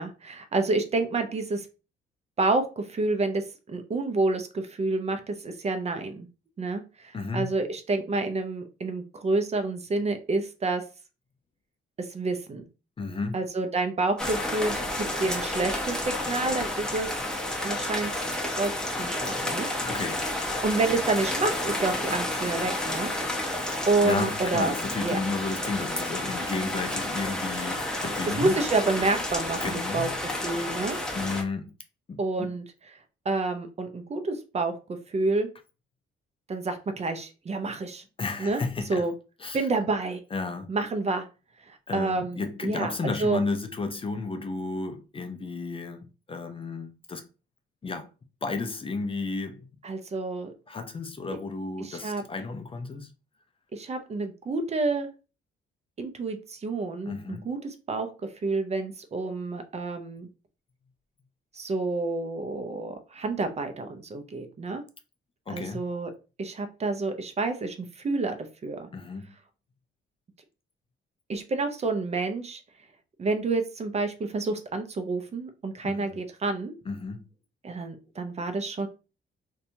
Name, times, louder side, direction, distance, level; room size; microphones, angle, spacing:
voice 1, 0.0-1.7 2.4-6.3 6.6-10.8 12.0-12.6 13.3-16.0 16.3-17.1 17.6-18.3 18.6-18.7 19.0-19.7 20.6-23.1 23.4-24.8 25.0-25.2 28.4-30.1 30.4-31.0 32.2-32.6 33.3-34.7 35.1-35.5 36.5-38.0 38.4-38.6 38.9-39.1 39.5-40.2 40.7-41.2 41.7-42.9 43.2-43.4 49.8-50.5 51.8-52.2 53.7-55.1 56.0-58.1 58.4-60.3 61.5-64.8 65.5-66.1 66.4-68.4 68.6-68.9 71.3-72.6 73.2-76.7 77.6-78.9, right 3 dB, 35° right, 0.5 m, -29 dB
voice 2, 7.1-7.5 13.0-13.4 19.8-20.4 23.6-28.6 29.6-30.1 31.1-31.7 32.1-32.5 38.2-39.1 39.4-39.7 40.3-40.7 41.9-47.3 47.8-48.1 48.4-49.7 50.7-53.1 57.1-57.5 65.5-65.8 68.9-69.3 75.8-76.2 76.9-77.3, left 3 dB, 30° left, 0.4 m, -33 dB
sound 1, 14.2-31.4, left 1 dB, 5° left, 0.7 m, -31 dB
2.7 x 2.2 x 2.6 m
cardioid pair, 90°, 20 cm